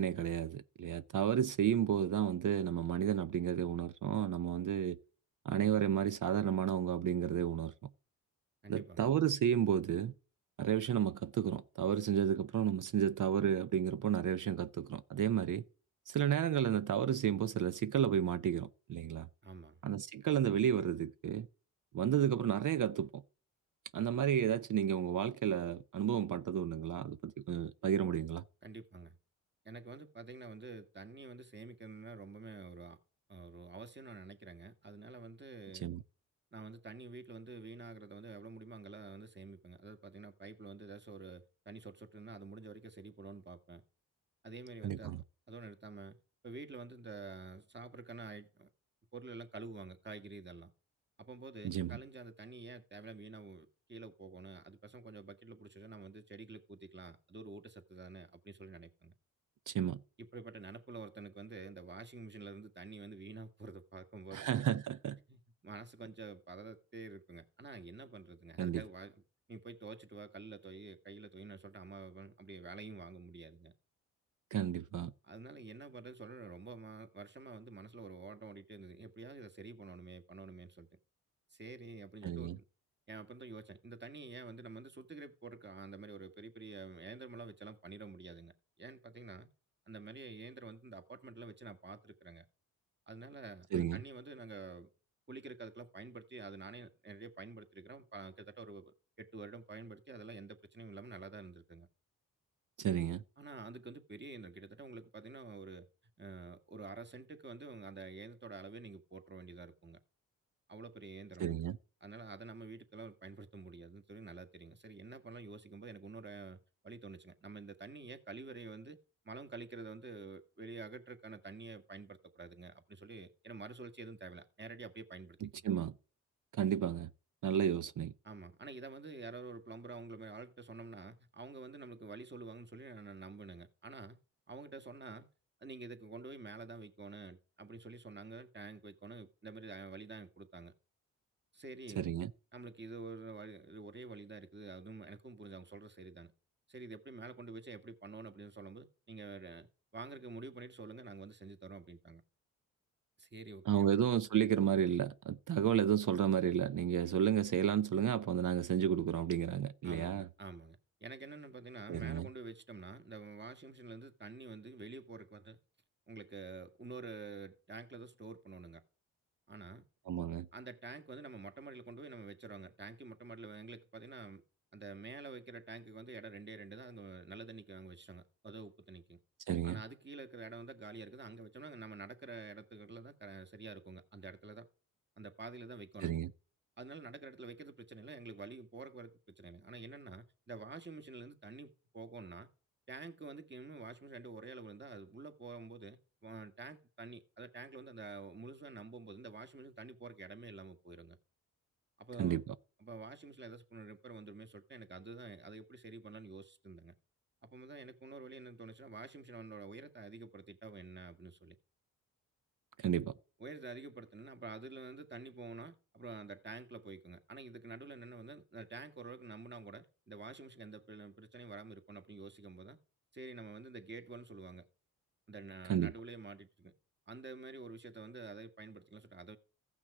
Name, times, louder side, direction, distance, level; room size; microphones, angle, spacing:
voice 1, 0.0-5.0 5.4-7.7 8.7-10.1 10.6-15.6 16.1-19.3 19.8-21.5 21.9-23.2 23.9-28.4 35.8-36.0 44.8-45.2 51.6-52.0 59.7-60.0 64.3-65.2 68.6-68.8 74.5-75.1 82.2-82.6 93.7-94.0 102.8-103.2 111.4-111.8 125.4-125.9 126.6-127.1 127.4-128.1 142.0-142.3 153.7-160.3 161.9-162.3 170.1-170.5 179.5-179.8 186.0-186.3 202.2-202.4 212.8-213.1 225.7-225.9, right 10 dB, 55° right, 0.7 m, -32 dB
voice 2, 8.6-9.1 19.4-19.8 28.6-29.2 29.7-33.0 33.3-35.9 36.5-43.8 44.4-46.2 46.4-48.7 49.1-50.7 51.2-59.1 60.2-64.5 65.3-69.2 69.5-73.7 75.2-81.0 81.5-82.5 83.1-88.5 88.8-89.5 89.9-92.5 93.1-94.9 95.3-101.9 103.4-105.9 106.2-110.0 110.7-111.6 112.0-116.6 116.8-119.0 119.3-125.6 128.2-134.2 134.5-135.3 135.6-140.7 141.5-142.0 142.5-146.3 146.7-149.7 149.9-152.2 153.2-154.0 159.8-165.6 166.1-168.8 169.5-169.8 170.5-174.4 174.7-179.2 179.6-184.7 185.2-186.2 186.8-192.5 192.9-201.2 202.0-202.4 202.8-206.9 207.4-211.6 213.4-222.8 223.1-224.6 225.3-226.7 227.1-229.4, right 3 dB, 30° right, 1.7 m, -49 dB
15.0 x 5.9 x 4.9 m
hypercardioid pair, 40°, 38 cm